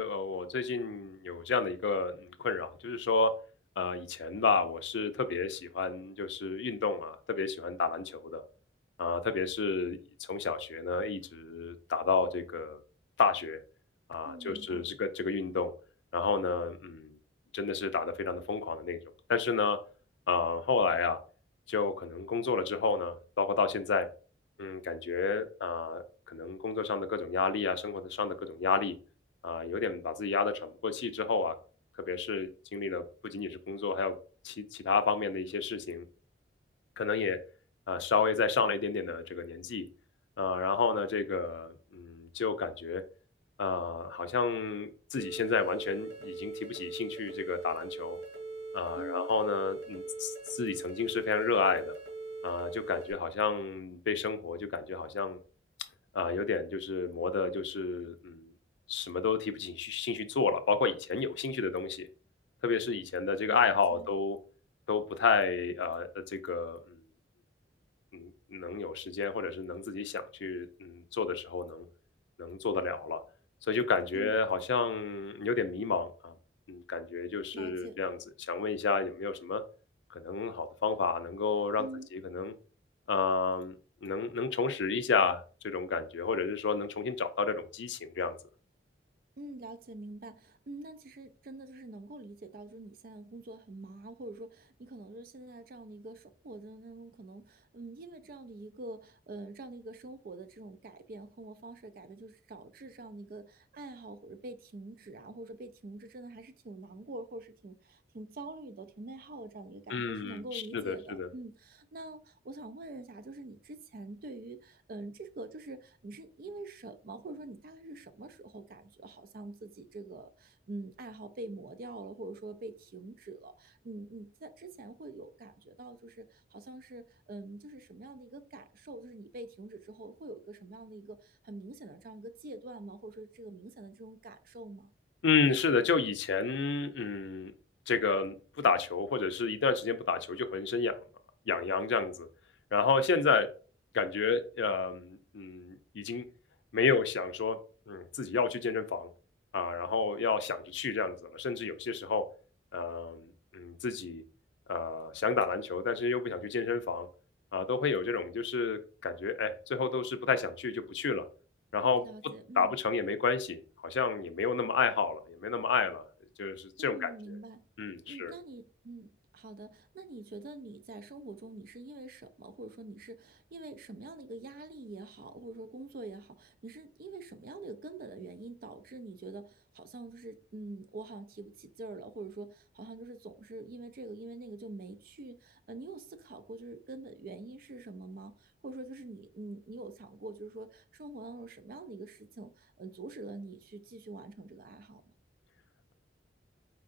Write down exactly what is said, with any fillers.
呃，我最近有这样的一个嗯困扰，就是说，呃，以前吧，我是特别喜欢就是运动啊，特别喜欢打篮球的，啊、特别是从小学呢一直打到这个大学，啊、就嗯，是这个这个运动，然后呢，嗯，真的是打得非常的疯狂的那种。但是呢，啊、后来啊，就可能工作了之后呢，包括到现在，嗯，感觉啊、可能工作上的各种压力啊，生活上的各种压力。啊，有点把自己压得喘不过气之后啊，特别是经历了不仅仅是工作，还有其其他方面的一些事情，可能也啊稍微再上了一点点的这个年纪，啊，然后呢，这个嗯，就感觉啊，好像自己现在完全已经提不起兴趣这个打篮球，啊，然后呢，嗯，自自己曾经是非常热爱的，啊，就感觉好像被生活就感觉好像啊，有点就是磨的，就是嗯，什么都提不起兴兴趣做了，包括以前有兴趣的东西，特别是以前的这个爱好了解，都都不太呃呃这个嗯嗯能有时间或者是能自己想去嗯做的时候能能做得了了，所以就感嗯，觉好像有点迷茫啊，嗯，感觉就是了解，这样子，想问一下有没有什么可能好的方法能够让自嗯，己可能嗯，能能重拾一下这种感觉，或者是说能重新找到这种激情这样子。嗯，了解明白。嗯，那其实真的就是能够理解到，就是你现在工作很忙啊，或者说你可能就是现在这样的一个生活的当中，可能嗯，因为这样的一个呃这样的一个生活的这种改变，生活方式的改变，就是导致这样的一个爱好或者被停止啊，或者说被停滞，真的还是挺难过，或者是挺挺焦虑的、挺内耗的这样的一个感受，是能嗯，够理是的，解的。是的。嗯。那我想问一下，就是你之前对于，嗯，这个就是你是因为什么，或者说你大概是什么时候感觉好像自己这个，嗯，爱好被磨掉了，或者说被停止了？你你在之前会有感觉到，就是好像是，嗯，就是什么样的一个感受？就是你被停止之后，会有一个什么样的一个很明显的这样一个戒断吗？或者说这个明显的这种感受吗？嗯，是的，就以前，嗯，这个不打球或者是一段时间不打球就浑身痒痒痒这样子，然后现在感觉，呃，嗯，已经没有想说，嗯，自己要去健身房啊，然后要想着去这样子了，甚至有些时候，嗯嗯，自己呃想打篮球，但是又不想去健身房啊，都会有这种就是感觉，哎，最后都是不太想去就不去了。然后不了解，打不嗯成也没关系，好像也没有那么爱好了，也没那么爱了，就是这种感嗯，觉。明白。嗯，嗯，那是。你嗯，好的。那你觉得你在生活中，你是因为什么，或者说你是因为什么样的一个压力也好，或者说工作也好，你是因为什么样的一个根本的原因，导致你觉得好像就是嗯，我好像提不起劲儿了，或者说好像就是总是因为这个因为那个就没去。呃，你有思考过就是根本原因是什么吗？或者说就是你你你有想过，就是说生活当中有什么样的一个事情，嗯、阻止了你去继续完成这个爱好吗？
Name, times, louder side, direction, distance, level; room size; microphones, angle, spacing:
voice 1, 0.0-3.3 3.8-8.4 9.0-12.8 13.2-13.6 14.1-15.7 16.1-17.2 17.5-19.0 19.3-19.8 20.3-21.2 21.7-24.1 24.6-28.9 29.4-31.5 32.1-33.0 33.3-34.1 34.4-36.0 37.0-37.4 37.9-39.9 40.4-43.0 43.6-48.2 48.7-52.0 52.4-55.4 56.1-58.5 58.9-62.1 62.6-64.4 64.9-67.0 68.1-71.9 72.4-73.2 73.7-76.3 76.7-79.6 80.1-82.5 83.1-88.4 109.9-111.3 135.2-137.5 137.9-141.0 141.5-142.3 142.7-143.5 143.9-146.2 146.7-147.6 147.9-149.1 149.5-152.2 152.7-154.2 154.7-157.1 157.5-161.2 161.7-162.1 162.5-166.1 166.4-167.4 167.8-168.3, left 5 dB, 85° left, 0.5 m, -31 dB
voice 2, 14.2-14.8 48.9-49.3 63.5-64.1 74.1-74.3 77.5-78.0 81.8-82.1 89.4-134.9 162.0-162.7 166.8-167.6 168.1-169.1 169.3-195.0, right 2 dB, 55° right, 0.4 m, -45 dB
sound 1, 45.2-53.1, right 3 dB, 80° right, 1.5 m, -42 dB
4.5 x 3.7 x 2.5 m
head